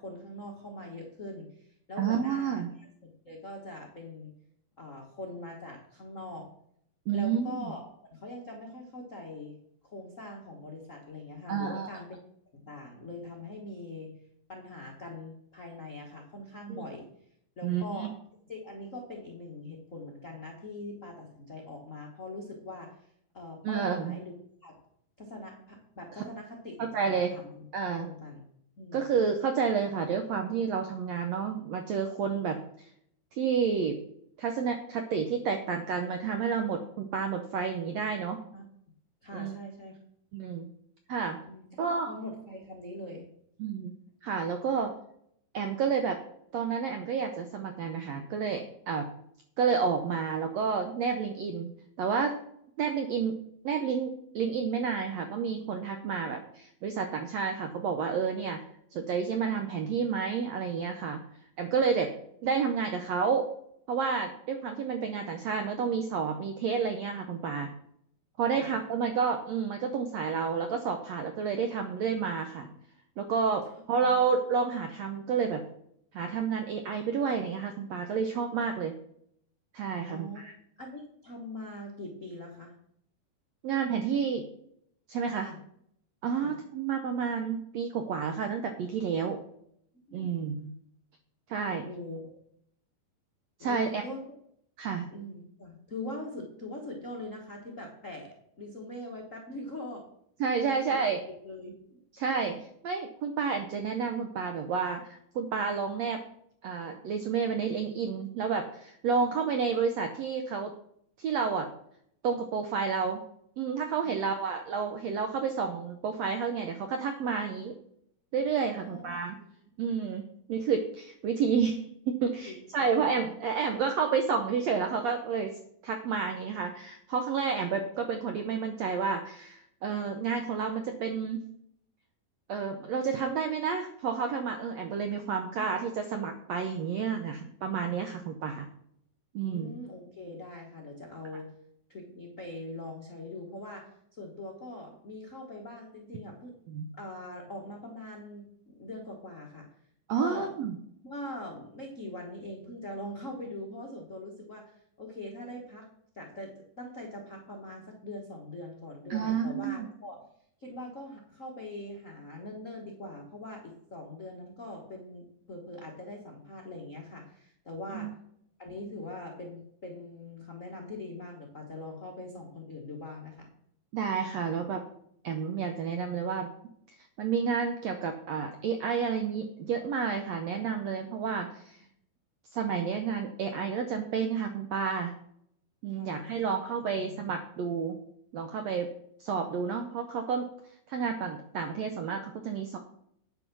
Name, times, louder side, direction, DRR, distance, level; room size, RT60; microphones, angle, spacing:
voice 1, 0.0-4.3 4.8-6.5 7.1-9.6 9.8-12.2 12.5-14.2 14.5-17.1 17.6-18.1 18.5-24.3 24.6-24.8 25.2-27.6 28.0-28.4 28.8-29.1 38.5-38.6 39.2-40.0 41.5-43.3 68.5-68.7 74.0-74.1 80.1-80.5 80.8-82.7 85.4-85.6 86.4-86.5 90.1-90.3 91.7-92.3 93.6-94.2 95.1-98.3 98.6-100.0 100.7-101.1 101.4-102.0 114.0-114.3 118.7-119.2 122.5-122.9 135.6-135.8 139.4-141.5 141.9-146.5 146.9-148.5 148.8-149.7 150.2-150.5 151.0-155.9 156.1-160.2 160.6-168.1 168.6-173.5 185.9-186.6 186.9-187.3, left 1 dB, 80° left, -1 dB, 0.7 m, -42 dB
voice 2, 2.0-2.7 7.1-7.7 11.5-11.9 16.7-16.8 17.6-18.1 23.6-24.2 26.8-27.3 27.7-28.1 28.9-32.9 33.3-34.0 34.4-38.4 39.3-39.5 40.3-40.7 41.1-41.4 41.8-42.1 43.6-43.9 44.2-44.9 45.5-46.2 46.5-49.1 49.6-51.7 52.0-52.3 52.8-53.4 53.6-58.6 58.9-61.2 61.6-62.1 62.4-63.5 63.9-67.7 68.4-72.7 73.2-75.6 76.1-78.9 79.7-80.5 83.6-84.4 85.1-85.5 86.2-89.4 90.1-90.7 91.5-91.9 93.6-94.0 94.8-95.1 100.4-101.2 102.1-106.2 106.6-110.7 111.2-111.7 112.2-113.2 113.6-117.8 118.3-119.4 119.8-120.2 120.5-125.5 125.8-131.4 132.5-138.7 139.3-139.7 146.7-146.8 150.1-150.7 159.1-159.9 167.9-168.1 173.9-174.8 175.2-176.5 177.2-181.8 182.5-185.1 185.8-188.0 188.3-188.9 189.2-190.5 190.9-192.8, right 6 dB, 80° right, 6 dB, 1.5 m, -30 dB
9.4 x 7.0 x 6.1 m, 0.70 s
omnidirectional pair, 4.1 m